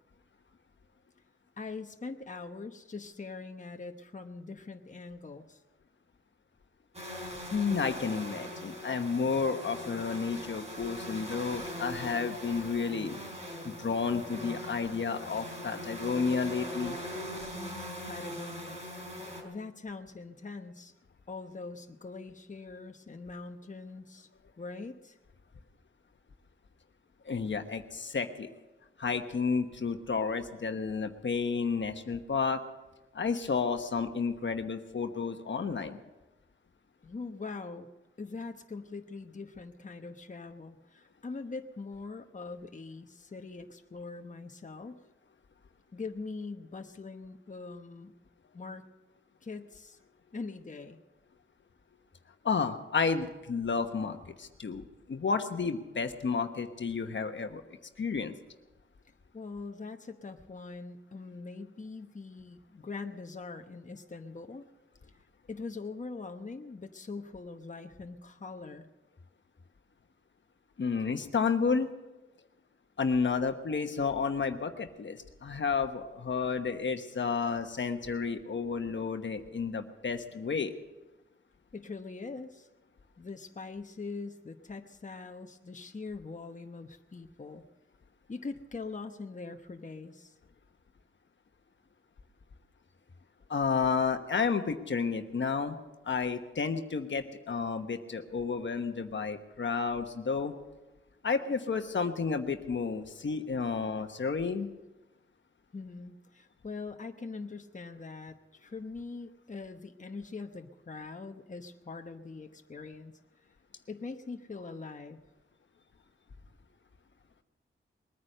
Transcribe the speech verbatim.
I spent hours just staring at it from different angles. Hmm, I can imagine. I'm more of a nature person, though I have been really drawn to the idea of Patagonia lately. Patagonia. That sounds intense. All those glaciers and mountains, right? Yeah, exactly. Hiking through Torres del Paine National Park, I saw some incredible photos online. Oh, wow, that's completely different kind of travel. I'm a bit more of a city explorer myself. Give me bustling um, markets any day. Ah, I love markets too. What's the best market you have ever experienced? Well, that's a tough one. Um, maybe the Grand Bazaar in Istanbul. It was overwhelming, but so full of life and color. Hmm, Istanbul, another place on my bucket list. I have heard it's a sensory overload in the best way. It really is. The spices, the textiles, the sheer volume of people. You could get lost in there for days. Uh, I am picturing it now. I tend to get a bit overwhelmed by crowds, though. I prefer something a bit more se- uh, serene. Mhm. Well, I can understand that. For me, uh, the energy of the crowd is part of the experience. It makes me feel alive.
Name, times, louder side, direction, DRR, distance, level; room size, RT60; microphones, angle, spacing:
voice 1, 1.6-5.6 17.5-20.9 21.3-24.3 24.6-25.2 37.0-37.9 38.2-44.9 45.9-48.1 48.5-48.8 49.4-50.0 50.3-51.0 59.3-64.6 65.5-68.9 81.7-82.7 83.2-87.6 88.3-90.3 105.7-113.1 113.9-115.2, left 4 dB, 35° left, 5 dB, 1.0 m, -42 dB
sound 1, 6.9-19.4, equal, 30° right, 4.4 m, -41 dB
voice 2, 7.5-13.2 13.6-17.0 27.2-28.5 29.0-32.6 33.1-36.0 52.4-57.6 58.0-58.3 70.8-71.9 73.0-80.7 93.5-95.7 96.0-100.5 101.2-104.7, left 5 dB, 65° left, 6 dB, 1.2 m, -31 dB
21.0 x 9.7 x 6.7 m, 1.1 s
wide cardioid pair, 70°, 21 cm